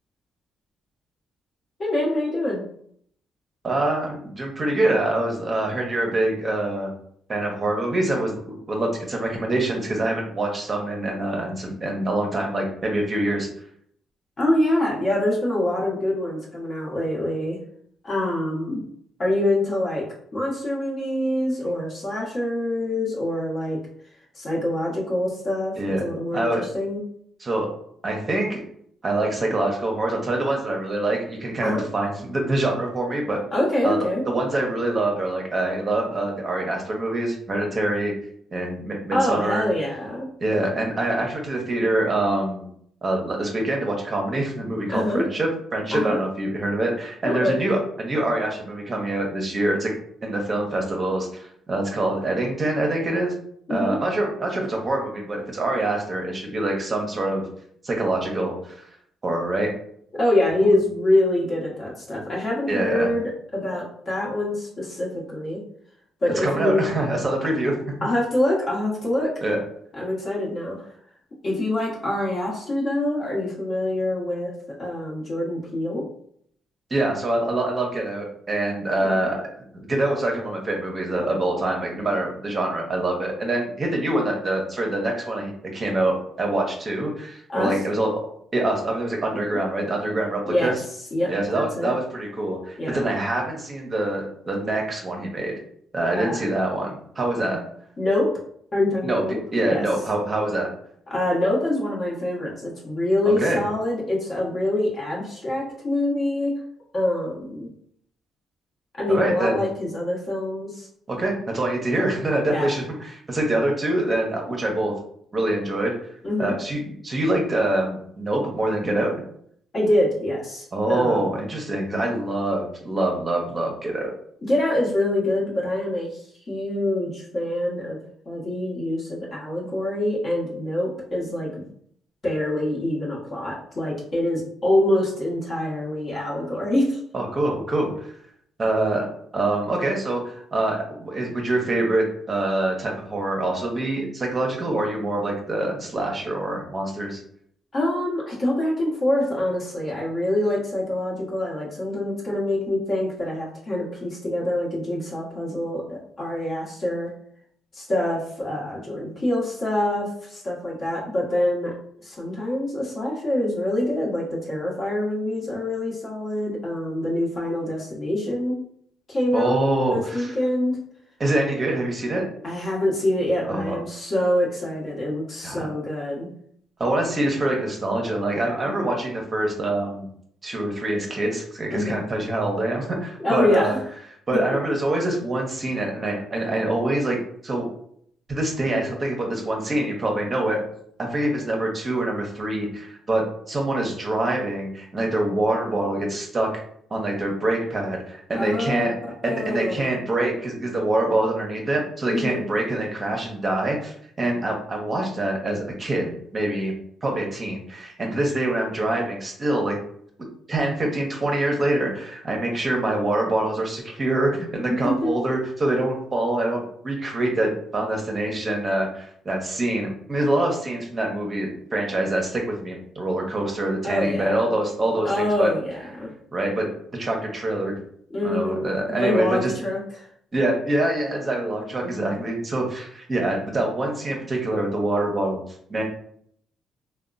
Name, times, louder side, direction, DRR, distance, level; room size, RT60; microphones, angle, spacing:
voice 1, 1.8-2.6 14.4-17.6 18.0-18.8 19.2-23.9 24.3-27.0 31.6-31.8 33.5-34.2 39.1-40.3 44.9-45.3 45.9-46.2 47.2-47.6 53.7-54.0 60.1-65.6 66.2-67.0 68.0-69.3 69.9-70.9 71.4-74.5 74.8-76.1 79.0-79.1 87.5-87.8 89.3-89.6 90.5-90.7 91.1-91.9 92.8-93.0 96.1-96.4 97.4-97.6 98.0-98.4 98.7-99.4 99.7-99.8 101.1-106.6 106.9-107.7 109.0-110.9 112.5-112.7 116.2-116.5 119.7-121.3 124.4-128.0 128.2-131.6 132.2-137.0 147.7-157.1 157.7-161.7 162.0-168.6 169.1-169.6 169.9-170.8 172.4-176.3 178.6-179.0 181.7-182.0 183.2-183.8 184.3-184.5 198.3-199.9 202.1-202.4 214.7-215.3 223.8-224.5 225.0-226.1 228.1-230.1 231.8-232.2, left 1 dB, 45° left, -4 dB, 1.0 m, -25 dB
voice 2, 3.6-6.9 7.3-13.5 25.8-26.0 26.3-26.7 27.4-27.7 28.0-28.6 29.0-33.4 33.8-38.1 38.5-39.6 40.4-42.7 43.0-49.9 50.2-53.3 53.7-57.4 57.8-58.8 59.2-59.7 60.5-60.8 62.7-63.1 66.4-67.7 69.4-69.6 76.9-79.4 79.8-88.1 88.5-90.8 91.3-95.5 95.9-97.6 99.0-99.2 99.5-100.7 103.2-103.6 109.1-109.6 111.1-114.9 115.3-116.1 116.4-119.2 120.7-124.1 137.1-138.1 138.6-139.1 139.3-147.2 169.3-170.4 171.2-172.3 173.5-173.7 175.4-175.7 176.8-180.1 180.4-183.8 184.3-187.7 188.3-190.6 191.0-196.6 196.9-198.9 199.2-206.7 207.0-209.8 210.5-225.5 226.3-227.7 228.2-229.5 230.3-235.4 235.7-235.8, right 1 dB, 30° right, 0 dB, 0.7 m, -25 dB
2.8 x 2.1 x 2.4 m, 0.65 s
cardioid pair, 90°, 0 cm